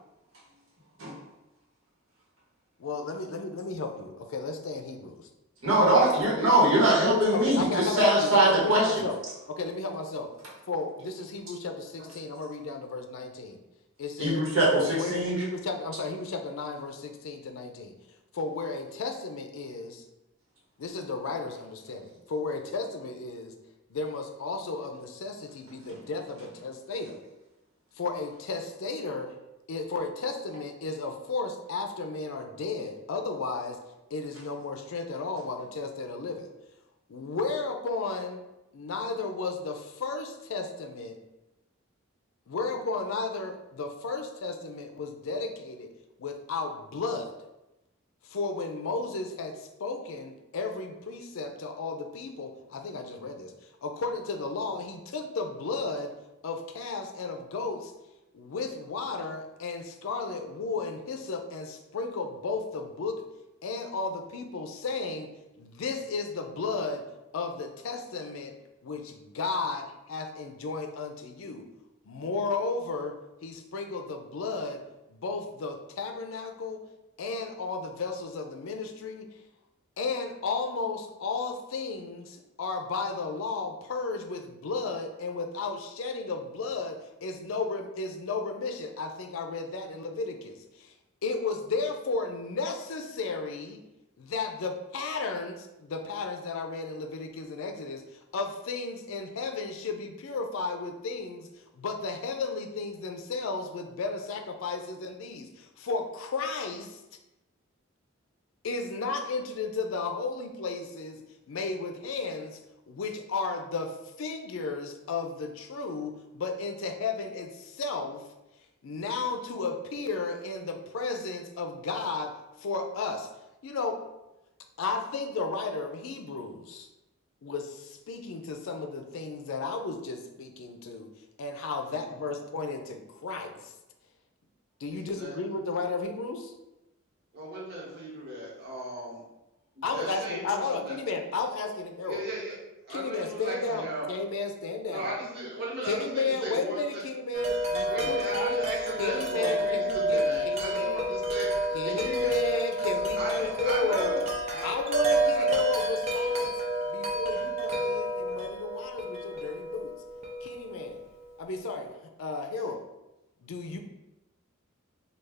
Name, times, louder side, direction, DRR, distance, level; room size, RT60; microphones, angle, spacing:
voice 1, 2.8-5.3 6.8-9.2 9.5-10.3 10.7-13.6 14.0-14.4 14.7-17.9 18.3-20.0 20.8-23.5 23.9-27.2 28.0-29.3 29.7-33.8 34.1-36.5 37.1-38.4 38.7-41.2 42.5-45.9 46.2-47.3 48.2-53.5 53.8-56.1 56.4-57.9 58.3-63.2 63.6-65.3 65.6-67.0 67.3-68.5 68.8-71.7 72.1-73.2 73.4-74.8 75.1-76.8 77.2-79.3 80.0-90.9 91.2-93.8 94.2-98.0 98.3-101.5 101.7-107.0 108.6-111.2 111.5-112.6 112.9-113.9 114.2-118.2 118.8-122.3 122.6-123.3 123.6-124.0 124.8-126.9 127.4-131.1 131.4-133.7 134.8-136.5 139.8-142.3 142.9-145.1 145.9-148.5 149.0-151.0 151.7-154.2 154.6-156.5 156.9-159.9 160.4-161.0 161.4-162.8 163.4-163.8, left 4 dB, 90° left, 5 dB, 0.4 m, -33 dB
voice 2, 5.6-8.9 14.2-15.4, right 1 dB, 85° right, -4 dB, 1.1 m, -22 dB
voice 3, 134.9-135.3 137.3-139.2 139.7-141.0 142.0-142.5 142.9-144.1 144.9-147.0 147.8-152.2 153.1-154.6 155.3-155.6, right 1 dB, 50° right, -6 dB, 1.2 m, -36 dB
Wind chime, 147.3-161.3, right 1 dB, 35° right, 0.5 m, -30 dB
3.3 x 2.3 x 3.5 m, 0.95 s
head